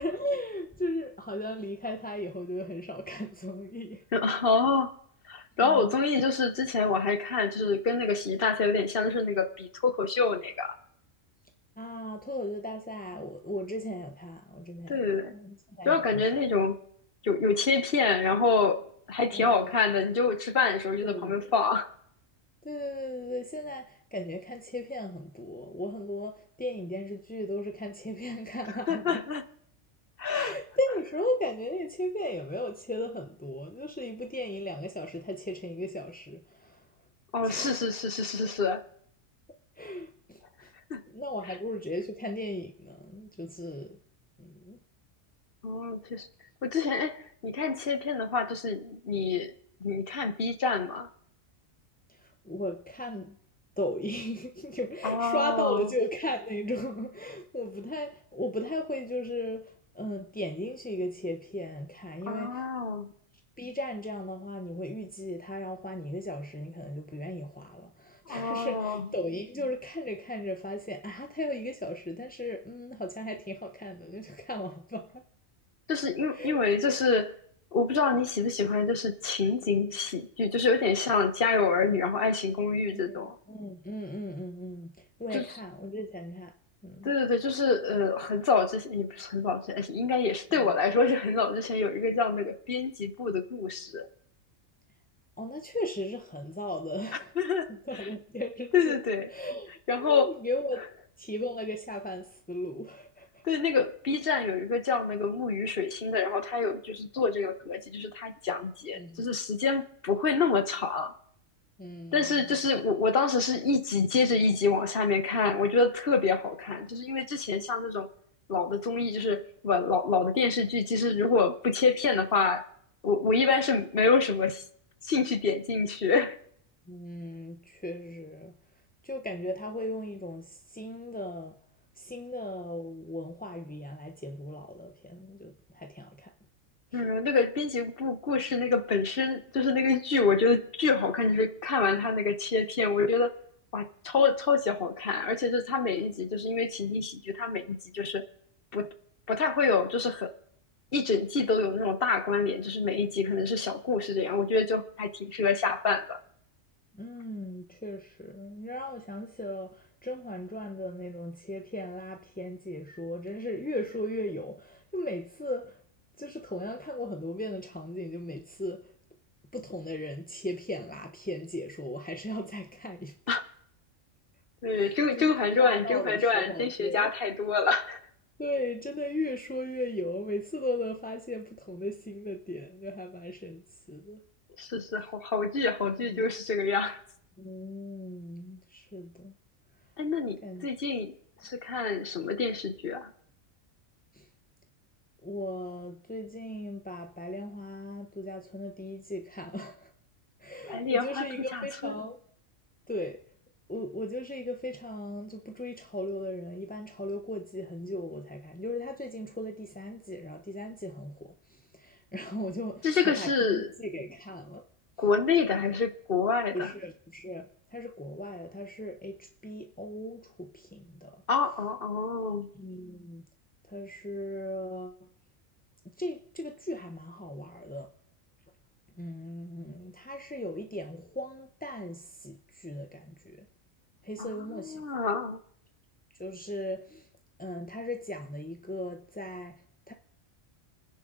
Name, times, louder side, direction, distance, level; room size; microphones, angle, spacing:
voice 1, 0.0-4.0 5.6-6.0 11.8-16.3 19.3-19.8 21.0-21.5 22.6-29.2 30.3-36.9 37.4-37.9 39.8-40.7 41.1-44.0 44.4-44.8 52.1-53.4 53.8-62.7 63.6-75.2 76.3-76.7 81.9-82.1 82.9-86.5 86.8-87.1 90.5-90.7 95.4-97.3 97.8-99.0 99.3-100.8 101.2-103.4 108.9-109.2 111.8-112.3 126.9-128.5 129.0-131.5 132.0-136.3 136.9-137.1 156.9-165.8 166.2-168.9 169.5-173.4 174.7-175.3 175.6-177.1 178.4-183.6 183.9-184.2 186.0-186.2 187.4-189.3 190.4-191.1 194.1-194.3 195.2-199.9 200.4-202.2 202.9-203.2 203.7-214.6 216.5-221.2 222.5-223.2 223.7-225.1 226.0-227.9 229.0-233.5 234.0-234.8 236.2-237.1 237.4-239.9, left 1 dB, 10° left, 0.5 m, -37 dB
voice 2, 4.1-4.9 5.3-10.8 14.9-15.3 15.8-16.8 17.2-18.8 19.1-21.9 28.9-29.4 30.2-30.6 37.3-38.8 40.9-41.0 45.6-46.3 46.6-49.5 49.8-51.1 55.0-55.8 62.3-63.1 68.3-69.1 75.9-77.3 77.7-83.4 85.3-85.4 87.0-94.0 97.4-97.7 98.7-99.3 99.9-100.3 103.4-111.1 112.1-118.1 118.5-122.6 123.0-124.6 125.0-126.4 136.9-143.3 143.7-148.2 148.7-148.9 149.3-150.3 150.9-156.2 173.3-173.4 174.6-178.0 184.6-187.0 190.0-191.1 191.4-193.1 200.7-201.3 201.5-201.9 212.8-213.7 215.0-216.7 221.3-222.5 234.2-234.3 234.7-235.4, left 4 dB, 45° left, 1.1 m, -27 dB
29.0 x 10.0 x 3.7 m
omnidirectional pair, 1.4 m